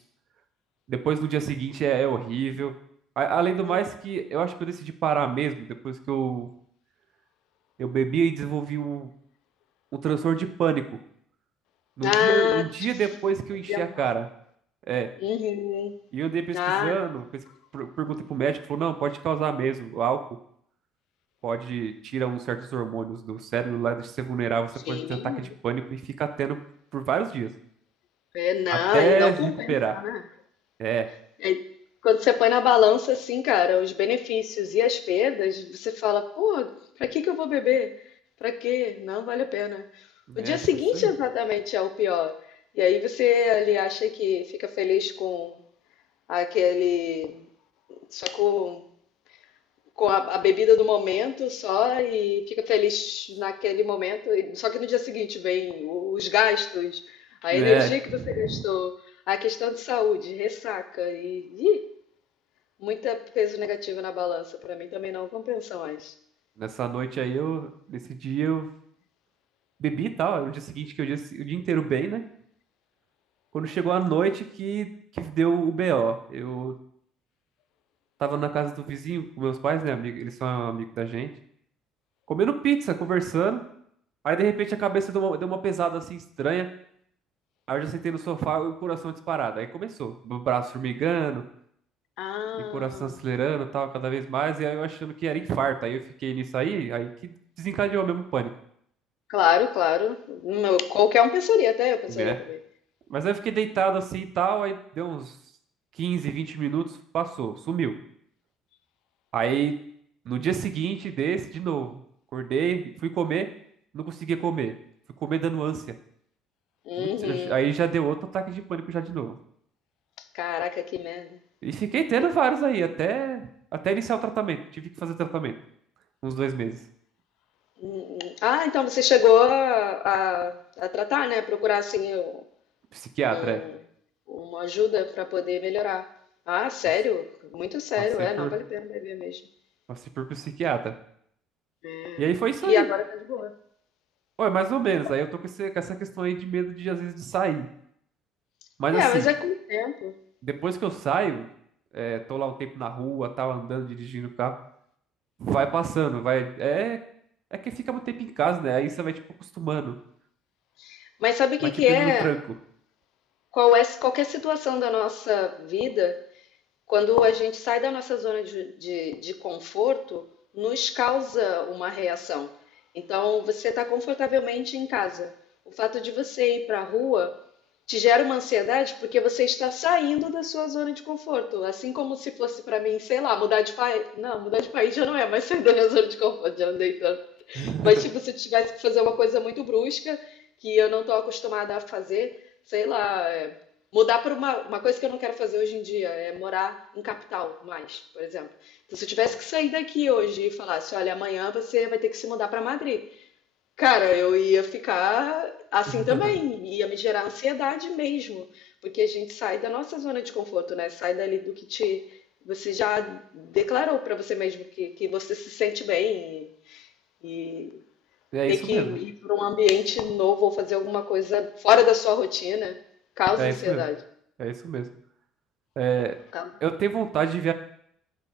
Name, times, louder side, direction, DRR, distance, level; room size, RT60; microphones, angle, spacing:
voice 1, 0.9-2.7 3.2-6.5 7.8-9.1 9.9-11.0 12.0-14.3 14.9-15.1 16.1-17.2 17.7-20.2 21.4-26.6 26.9-27.5 28.7-29.9 30.8-31.1 40.3-40.6 40.9-41.1 57.5-57.9 58.2-58.6 66.6-68.7 69.8-72.2 73.5-74.9 75.1-76.7 78.2-81.3 82.3-83.6 84.2-86.7 87.7-91.4 92.7-98.5 102.1-102.4 103.1-105.3 106.0-106.9 107.1-108.0 109.3-109.7 110.3-112.0 112.3-113.5 113.9-114.7 115.2-115.9 117.0-119.4 121.6-123.5 123.8-125.5 126.2-126.8 132.9-133.6 138.0-138.5 140.2-140.9 142.2-142.9 144.4-145.3 145.6-147.7 148.8-149.3 150.4-151.5 151.9-154.5 155.4-157.0 157.5-159.2 159.6-159.9 161.9-162.4 187.6-187.9 206.1-206.3 218.3-219.0 223.4-223.8 224.4-224.8 225.8-226.2 226.6-227.5, right 7 dB, 40° right, 10 dB, 0.4 m, -27 dB
voice 2, 12.0-12.6 13.7-14.1 15.2-15.9 16.5-17.1 24.9-25.5 28.3-30.2 31.4-31.6 32.0-36.7 37.0-37.9 38.4-39.8 40.4-42.3 42.8-45.6 46.3-47.4 48.1-48.8 50.0-57.0 57.4-58.0 58.3-59.0 59.3-61.8 62.8-66.1 92.2-93.1 99.3-102.6 116.9-117.6 120.3-121.3 127.8-132.4 133.3-133.8 134.3-136.0 136.5-139.4 141.8-142.2 142.6-143.5 148.9-150.1 160.8-162.3 163.5-166.2 166.9-170.2 170.5-172.5 172.9-175.3 175.7-177.3 177.9-187.2 187.5-190.2 190.6-192.3 192.7-193.6 193.9-198.5 198.9-203.0 203.8-208.4 208.8-212.1 212.5-216.8 217.2-217.7 218.5-222.8 223.2-224.0 226.3-226.5, left 10 dB, 60° left, 11 dB, 0.4 m, -25 dB
6.5 x 3.6 x 4.1 m, 0.67 s
cardioid pair, 175°, 0 cm